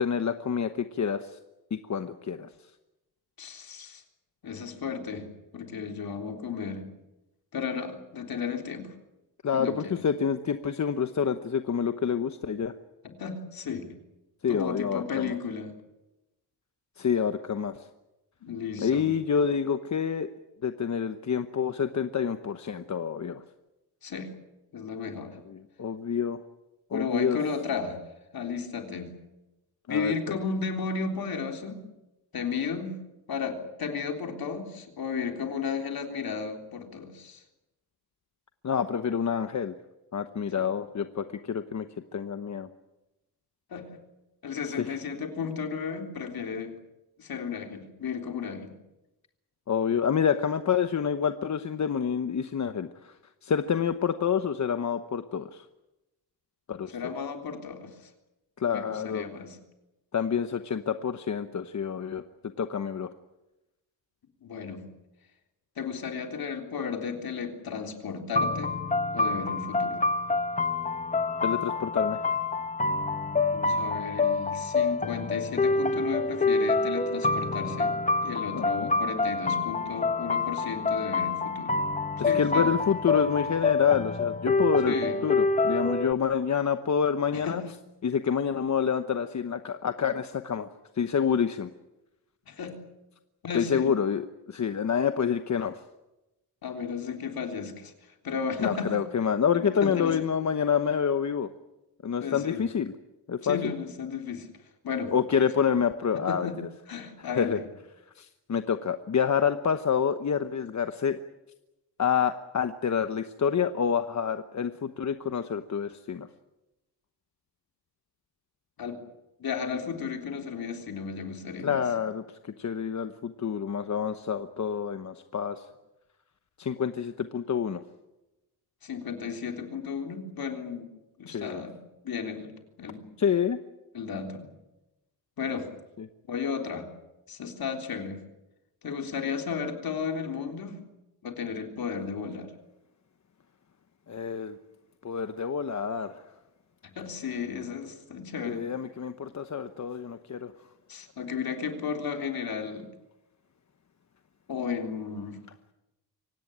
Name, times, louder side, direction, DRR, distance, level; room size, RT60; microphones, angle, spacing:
voice 1, 0.0-1.4 1.7-2.5 9.4-12.7 14.4-15.4 17.0-17.9 18.8-20.3 20.6-23.4 25.5-26.4 26.9-27.4 29.9-30.4 38.6-39.7 40.1-41.9 42.1-42.7 44.7-45.0 49.7-53.2 53.4-55.6 56.7-57.0 58.6-59.3 60.1-63.1 71.4-72.2 78.5-78.9 82.2-85.0 85.2-87.6 88.0-90.7 90.9-91.7 93.5-95.8 98.6-101.5 102.0-102.9 103.3-103.6 105.1-106.5 107.2-107.6 108.1-111.2 112.0-116.3 121.6-125.7 126.6-127.8 131.3-131.6 133.2-133.6 136.0-136.1 144.1-144.6 145.0-146.3 148.5-150.5, left 7 dB, 45° left, 9 dB, 1.0 m, -28 dB
voice 2, 3.4-4.0 4.4-5.3 5.5-6.8 7.5-8.9 9.5-10.0 13.0-13.9 14.5-15.7 18.4-19.1 24.0-24.3 24.7-25.4 26.9-28.0 28.3-29.1 29.9-31.8 32.3-33.0 33.3-37.4 40.6-40.7 43.7-43.9 44.4-46.7 47.2-48.7 56.9-58.1 58.7-59.6 64.4-64.9 65.8-68.7 69.1-70.0 73.5-77.9 78.2-81.8 82.2-82.7 84.9-85.2 87.3-87.6 92.5-92.8 93.4-93.9 96.6-97.9 98.2-99.0 99.5-100.2 102.2-102.6 103.4-104.5 104.8-105.1 106.1-106.6 106.9-107.6 118.8-119.0 119.4-121.8 128.8-130.9 131.2-131.8 132.0-132.5 132.8-133.1 133.9-134.5 135.4-135.7 136.3-136.9 137.3-138.2 138.8-140.8 141.2-142.5 147.0-148.6 150.9-152.9 154.5-155.4, left 6 dB, 65° left, 4 dB, 3.7 m, -34 dB
sound 1, 68.4-86.1, left 3 dB, 20° left, 1.0 m, -27 dB
24.5 x 18.0 x 10.0 m, 0.98 s
wide cardioid pair, 155°, 39 cm